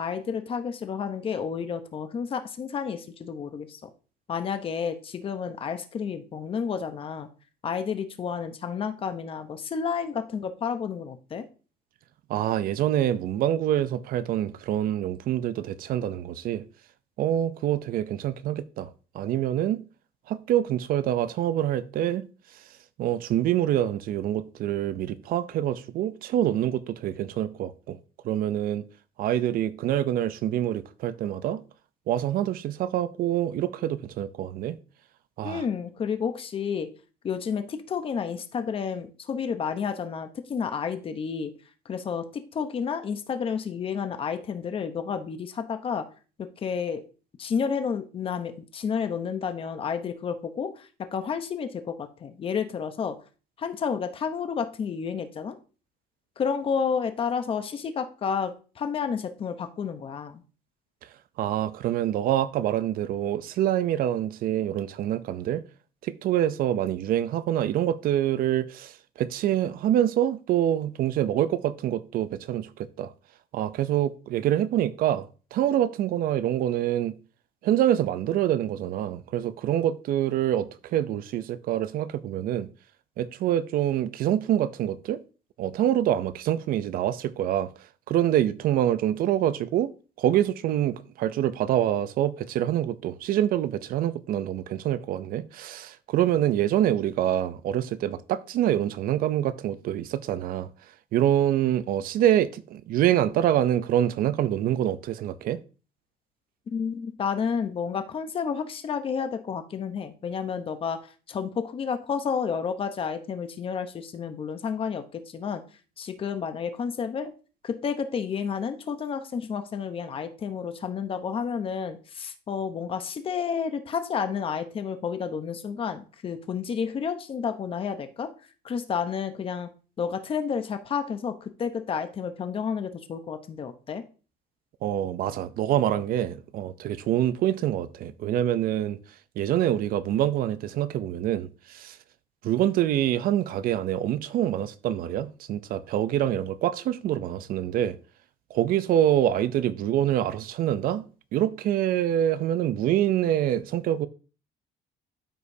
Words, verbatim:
아이들을 타겟으로 하는 게 오히려 더 흥사, 승산이 있을지도 모르겠어. 만약에 지금은 아이스크림이 먹는 거잖아. 아이들이 좋아하는 장난감이나 뭐 슬라임 같은 걸 팔아보는 건 어때? 아, 예전에 문방구에서 팔던 그런 용품들도 대체한다는 거지. 어, 그거 되게 괜찮긴 하겠다. 아니면은 학교 근처에다가 창업을 할 때, 어, 준비물이라든지 이런 것들을 미리 파악해가지고 채워 넣는 것도 되게 괜찮을 것 같고. 그러면은 아이들이 그날그날 준비물이 급할 때마다 와서 하나둘씩 사가고 이렇게 해도 괜찮을 것 같네. 아, 음, 그리고 혹시 요즘에 틱톡이나 인스타그램 소비를 많이 하잖아. 특히나 아이들이. 그래서 틱톡이나 인스타그램에서 유행하는 아이템들을 너가 미리 사다가 이렇게 진열해 놓는다면, 진열해 놓는다면 아이들이 그걸 보고 약간 환심이 들 것 같아. 예를 들어서 한참 우리가 탕후루 같은 게 유행했잖아? 그런 거에 따라서 시시각각 판매하는 제품을 바꾸는 거야. 아, 그러면 너가 아까 말한 대로 슬라임이라든지 이런 장난감들, 틱톡에서 많이 유행하거나 이런 것들을 배치하면서 또 동시에 먹을 것 같은 것도 배치하면 좋겠다. 아, 계속 얘기를 해보니까 탕후루 같은 거나 이런 거는 현장에서 만들어야 되는 거잖아. 그래서 그런 것들을 어떻게 놓을 수 있을까를 생각해 보면은 애초에 좀 기성품 같은 것들? 어, 탕후루도 아마 기성품이 이제 나왔을 거야. 그런데 유통망을 좀 뚫어가지고 거기서 좀 발주를 받아와서 배치를 하는 것도 시즌별로 배치를 하는 것도 난 너무 괜찮을 것 같네. 그러면은 예전에 우리가 어렸을 때 막 딱지나 이런 장난감 같은 것도 있었잖아. 이런 어, 시대 유행 안 따라가는 그런 장난감을 놓는 건 어떻게 생각해? 음, 나는 뭔가 컨셉을 확실하게 해야 될 것 같기는 해. 왜냐면 너가 점포 크기가 커서 여러 가지 아이템을 진열할 수 있으면 물론 상관이 없겠지만 지금 만약에 컨셉을 그때그때 유행하는 초등학생, 중학생을 위한 아이템으로 잡는다고 하면은 어, 뭔가 시대를 타지 않는 아이템을 거기다 놓는 순간 그 본질이 흐려진다고나 해야 될까? 그래서 나는 그냥 너가 트렌드를 잘 파악해서 그때그때 아이템을 변경하는 게 더 좋을 것 같은데 어때? 어, 맞아. 너가 말한 게 어, 되게 좋은 포인트인 것 같아. 왜냐면은 예전에 우리가 문방구 다닐 때 생각해 보면은 물건들이 한 가게 안에 엄청 많았었단 말이야. 진짜 벽이랑 이런 걸 꽉 채울 정도로 많았었는데 거기서 아이들이 물건을 알아서 찾는다? 이렇게 하면은 무인의 성격을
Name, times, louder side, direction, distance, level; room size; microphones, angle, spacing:
voice 1, 0.0-3.9 4.3-7.3 7.6-11.4 35.4-36.9 37.2-41.5 41.9-46.1 46.4-47.0 47.4-53.2 53.6-55.6 56.4-60.4 106.7-115.6 116.0-117.3 117.6-128.3 128.6-129.7 130.0-134.0, left 6 dB, 35° left, 0.8 m, -31 dB
voice 2, 12.3-16.6 17.2-19.8 20.3-22.3 23.0-28.0 28.2-28.8 29.2-31.6 32.1-34.8 35.4-35.6 61.4-65.6 66.0-73.1 73.5-77.1 77.6-82.7 83.2-85.2 85.6-87.7 88.1-89.9 90.2-100.7 101.1-105.6 134.8-139.0 139.4-142.0 142.4-148.0 148.5-151.1 151.3-154.1, right 11 dB, 60° right, 0.6 m, -26 dB
12.5 x 5.0 x 2.7 m
cardioid pair, 145°, 17 cm